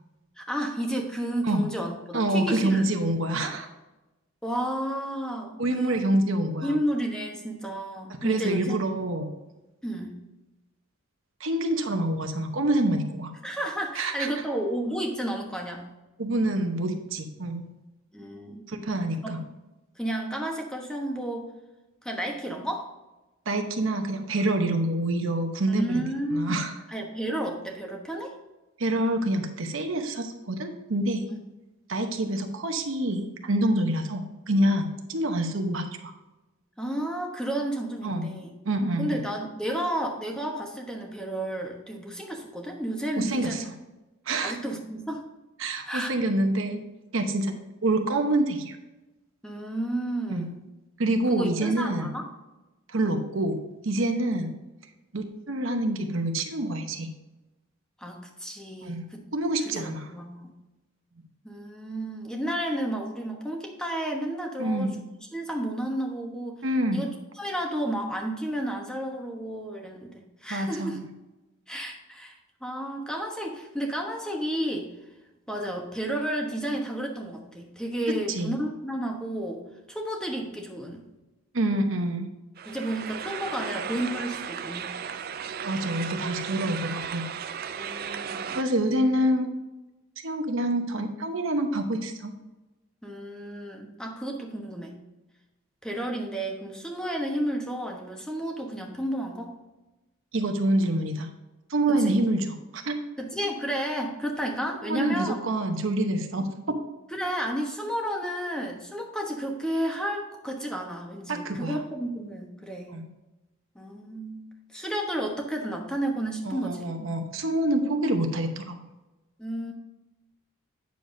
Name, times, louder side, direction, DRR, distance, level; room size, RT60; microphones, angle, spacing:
voice 1, 0.4-2.9 3.4-3.5 4.4-6.0 6.6-8.8 9.8-10.1 13.4-15.9 18.1-18.7 19.2-19.3 20.0-21.5 22.0-22.9 25.7-26.6 26.9-28.3 31.3-31.4 36.8-38.5 39.0-43.6 44.4-45.2 45.8-46.1 49.4-50.6 51.3-52.3 54.2-54.3 58.0-59.3 59.6-60.5 61.4-64.9 65.3-66.6 66.9-67.1 67.4-71.0 71.7-74.9 75.5-79.6 79.9-81.1 82.6-84.9 87.7-88.6 93.0-95.0 95.8-99.6 101.9-102.2 103.2-105.4 107.1-112.9 113.7-114.5 114.7-116.9 119.4-119.7, right 1 dB, 5° left, 1 dB, 1.1 m, -32 dB
voice 2, 2.1-3.7 5.6-6.7 8.2-9.3 11.4-13.3 14.0-14.4 16.2-17.7 18.7-19.4 23.5-26.0 26.3-26.7 28.8-31.2 31.9-36.1 38.0-38.3 38.6-39.2 43.2-43.6 44.3-44.5 45.6-46.8 47.1-47.5 47.8-48.8 50.3-50.5 51.0-52.1 52.9-54.5 55.1-57.1 58.8-60.0 64.6-65.0 66.6-67.0 70.5-71.0 78.3-78.5 81.5-82.3 85.6-87.2 88.6-89.5 90.2-92.3 100.3-101.3 101.7-103.0 104.9-106.8 111.3-111.8 112.9-113.1 116.4-118.8, right 1 dB, 70° right, 5 dB, 1.0 m, -27 dB
sound 1, 82.6-88.6, right 7 dB, 45° right, 0.4 m, -35 dB
9.2 x 6.9 x 2.7 m, 1.0 s
head